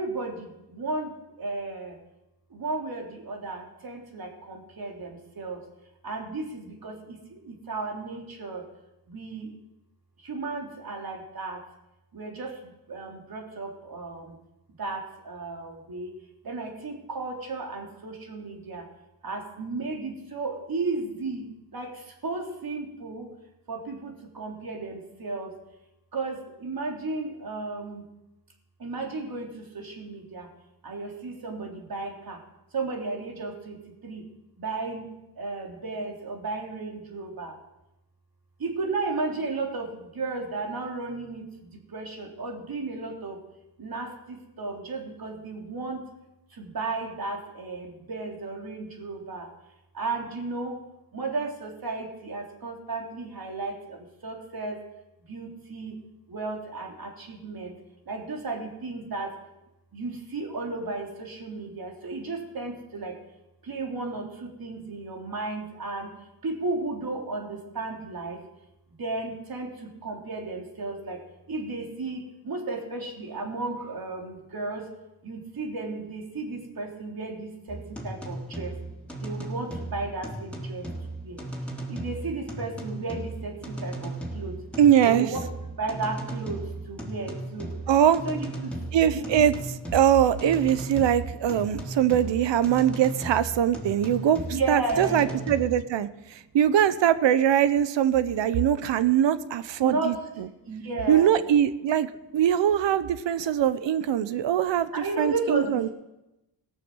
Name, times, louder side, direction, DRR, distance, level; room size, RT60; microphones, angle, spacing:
voice 1, 0.0-2.0 2.5-5.6 6.0-8.7 9.1-9.5 10.2-11.6 12.1-14.3 14.8-16.1 16.4-18.8 19.2-23.3 23.7-25.5 26.1-28.1 28.8-30.5 30.8-32.4 32.7-33.8 34.0-34.3 34.6-37.6 38.6-43.4 43.8-46.0 46.5-49.5 49.9-50.8 51.1-54.8 55.3-56.0 56.3-57.7 58.1-59.3 59.9-63.2 63.6-66.1 66.4-68.4 69.0-71.2 71.5-74.9 75.2-78.8 79.2-80.9 81.2-81.4 81.9-84.6 85.0-85.4 85.7-87.7 88.2-88.8 89.1-89.4 94.5-95.4 99.8-100.2 100.6-101.4 104.9-105.9, right 3 dB, 50° right, 1 dB, 3.3 m, -34 dB
sound 1, 77.7-95.8, right 1 dB, 5° left, 3.4 m, -36 dB
voice 2, 84.8-85.3 87.9-88.2 88.9-89.5 89.9-94.4 94.7-96.1 96.5-100.1 101.1-102.1 102.3-104.9 105.2-105.9, right 10 dB, 70° right, 14 dB, 0.9 m, -22 dB
18.0 x 7.0 x 6.2 m, 0.95 s
cardioid pair, 65°, 46 cm